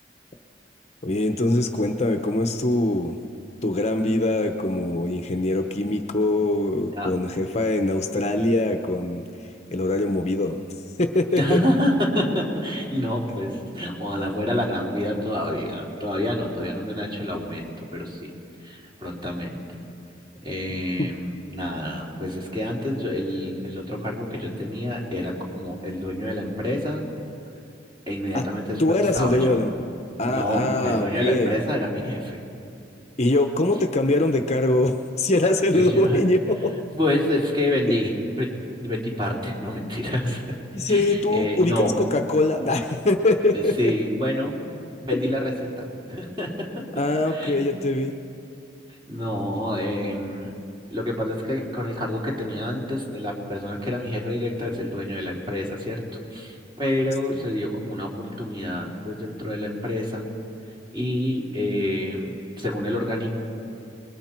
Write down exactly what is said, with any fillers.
Oye, entonces cuéntame, ¿cómo es tu, tu gran vida como ingeniero químico con Ya. jefa en Australia, con el horario movido? No, pues, ojalá fuera la gran vida todavía. Todavía no, todavía no me han hecho el aumento, pero sí, prontamente. Eh, nada, pues es que antes yo- el, el otro cargo que yo tenía era como el dueño de la empresa e inmediatamente Ah, tú después eras el estaba dueño de yo. la... Ah, No, el ah, dueño ok. de la empresa era mi jefe. Y yo, ¿cómo te cambiaron de cargo si eras el dueño? Pues es que vendí, vendí parte, no mentiras. Sí, tú Eh, ubicas no, Coca-Cola. sí, bueno, vendí la receta. Ah, ok, ya te vi. No, em, lo que pasa es que con el cargo que tenía antes, la persona que era mi jefe directa es el dueño de la empresa, ¿cierto? Pero se dio como una oportunidad pues, dentro de la empresa y em, según el organigrama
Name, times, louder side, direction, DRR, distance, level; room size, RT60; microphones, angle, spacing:
voice 1, 1.0-3.2 3.6-9.2 9.7-10.6 11.0-11.6 28.3-28.4 28.8-29.7 30.2-31.6 33.2-36.7 40.7-43.9 47.0-48.1, left 2 dB, 35° left, 5 dB, 0.9 m, -22 dB
voice 2, 11.4-18.3 18.6-19.8 20.4-27.1 28.1-29.6 30.2-32.4 35.7-36.2 36.9-38.5 38.8-40.4 40.8-42.0 43.5-44.7 45.0-46.7 47.3-47.6 49.1-50.5 50.9-56.0 56.3-60.3 60.9-63.3, left 1 dB, 25° right, -2 dB, 3.3 m, -27 dB
29.5 x 21.5 x 4.5 m, 2.5 s
head